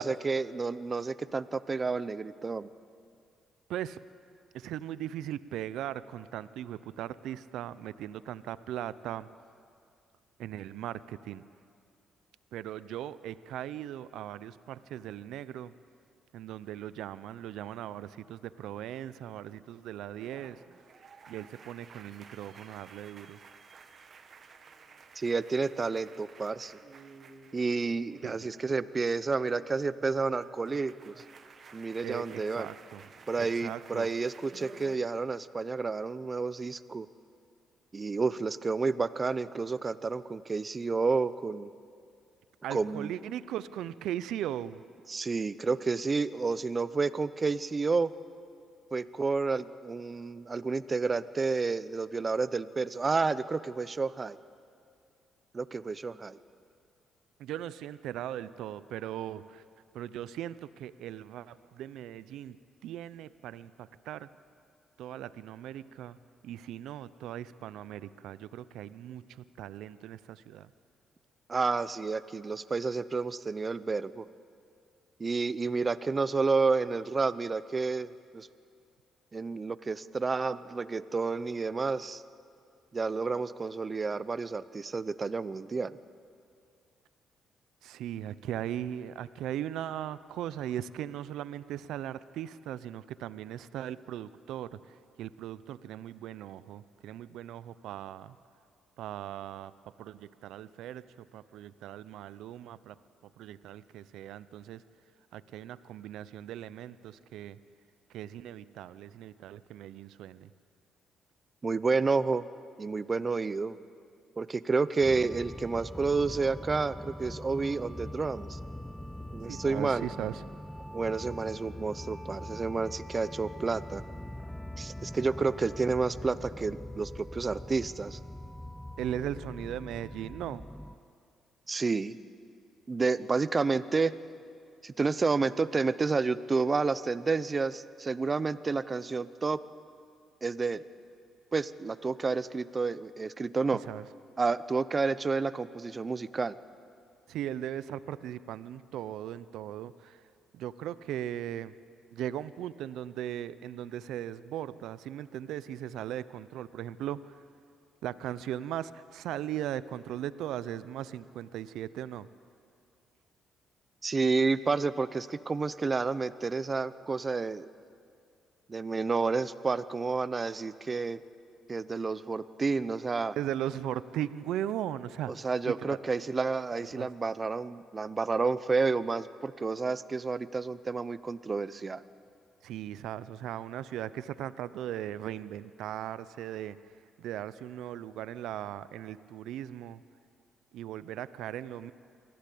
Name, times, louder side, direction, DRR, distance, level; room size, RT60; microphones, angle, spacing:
voice 1, 0.0-2.7 25.2-26.7 27.5-31.2 31.7-32.7 33.3-37.1 37.9-41.7 42.7-43.1 45.1-48.1 48.9-54.4 55.5-56.4 71.5-74.3 75.2-78.5 79.3-82.2 82.9-86.0 111.6-112.4 112.8-113.8 114.4-118.6 119.3-120.1 120.9-124.0 124.8-128.2 131.7-132.2 132.9-134.1 134.8-139.6 140.4-140.8 141.5-143.8 144.4-146.5 164.0-167.7 168.7-171.2 171.7-173.4 175.3-182.0, right 4 dB, 30° right, 15 dB, 0.7 m, -30 dB
voice 2, 4.5-9.3 10.4-11.4 12.5-15.7 16.3-20.6 21.3-23.4 28.2-28.5 32.0-33.0 33.4-34.1 42.6-44.8 57.4-59.6 59.9-62.6 62.8-64.3 65.0-66.2 66.4-70.7 87.8-98.4 99.0-99.7 100.0-103.0 103.4-104.8 105.3-107.6 108.1-110.5 119.5-120.4 129.0-130.7 143.8-144.0 147.3-150.2 150.5-151.8 152.1-157.3 158.0-162.3 173.3-176.0 176.9-177.1 182.6-186.8 187.2-190.0 190.7-191.9, right 11 dB, 85° right, 16 dB, 0.6 m, -38 dB
sound 1, 20.2-28.9 29.2-35.0, right 5 dB, 50° right, 1.5 m, -54 dB
sound 2, 115.0-130.9, left 1 dB, ahead, 0.8 m, -42 dB
23.5 x 15.5 x 8.5 m, 2.4 s
cardioid pair, 90°, 0 cm